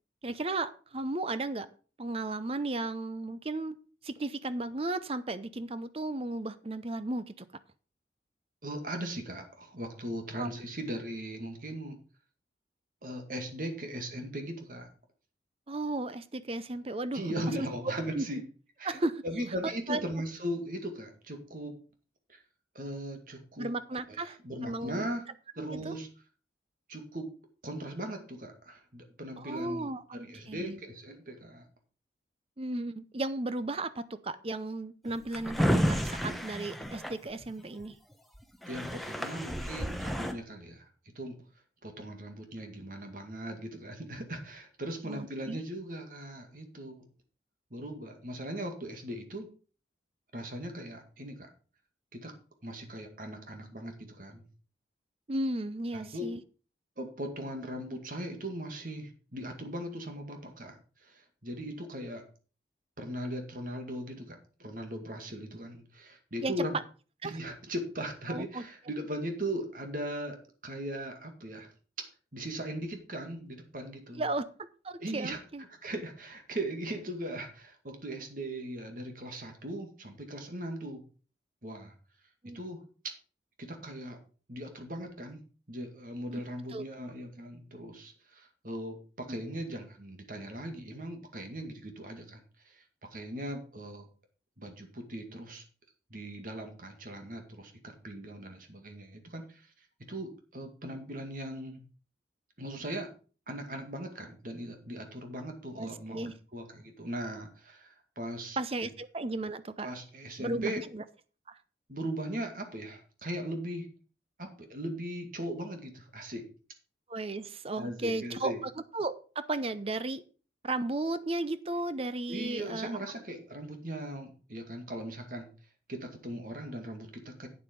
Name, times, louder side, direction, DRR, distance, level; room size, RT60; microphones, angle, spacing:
voice 1, 0.2-1.7 2.0-3.8 4.0-7.5 10.4-10.5 15.7-17.7 18.1-18.3 18.8-19.2 19.9-20.0 23.6-25.1 25.6-25.9 29.4-30.0 30.5-30.8 32.6-37.9 45.0-45.6 55.3-56.4 66.4-66.6 67.2-67.4 68.3-68.6 74.2-74.5 74.8-75.6 82.4-82.6 86.3-86.4 86.7-86.9 89.3-89.4 105.8-106.3 108.6-109.9 110.4-111.0 111.5-111.6 117.1-119.1 119.5-120.2 120.6-122.9, right 2 dB, 30° right, 14 dB, 0.7 m, -35 dB
voice 2, 8.6-12.0 13.0-14.9 17.1-18.4 18.8-19.0 19.2-21.7 22.3-22.4 22.7-23.7 24.1-25.2 25.6-26.1 26.9-27.3 27.6-31.6 38.7-40.9 41.2-41.4 41.8-47.1 47.7-49.5 50.3-51.5 52.1-52.3 52.6-54.4 55.9-56.3 57.0-62.2 63.0-66.8 67.2-70.4 70.6-71.7 72.3-74.2 75.0-75.4 75.7-81.0 81.6-81.9 82.5-82.8 83.6-84.2 84.5-85.4 85.7-92.8 93.1-94.1 94.6-95.6 96.1-99.7 100.1-101.8 102.6-103.1 103.5-108.9 109.8-110.8 111.9-113.9 114.4-116.5 117.8-118.6 122.3-125.5 125.9-127.5, right 1 dB, 50° right, 5 dB, 2.1 m, -39 dB
Drawer open or close, 35.1-37.8 38.3-38.4 38.6-40.3, equal, ahead, 0.8 m, -31 dB
8.9 x 7.5 x 5.3 m, 0.38 s
head